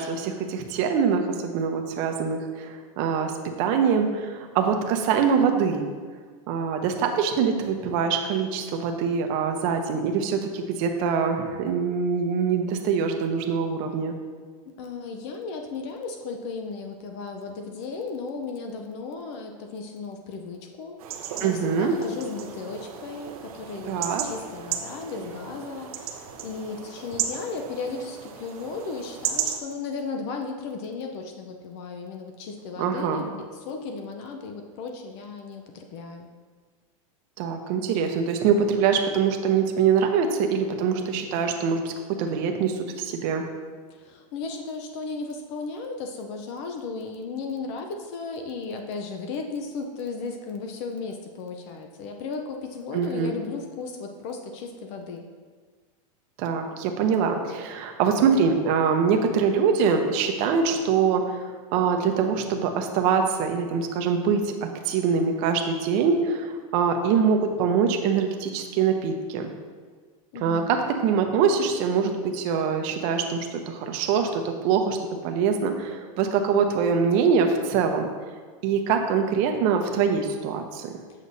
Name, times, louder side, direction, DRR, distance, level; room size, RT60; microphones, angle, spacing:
voice 1, 0.0-5.9 6.5-14.2 21.4-21.9 23.9-24.2 32.8-33.2 37.4-41.9 42.2-43.4 52.9-53.3 56.4-69.5 70.3-70.8 71.0-75.0 75.2-78.1 78.6-80.9, right 6 dB, 45° right, 4 dB, 0.8 m, -24 dB
voice 2, 14.8-21.0 21.4-36.3 43.9-55.3 70.3-70.8, left 4 dB, 50° left, 4 dB, 0.7 m, -35 dB
sound 1, 21.0-29.6, right 8 dB, 75° right, 0.8 m, -35 dB
8.2 x 6.2 x 2.7 m, 1.5 s
supercardioid pair, 145°, 19 cm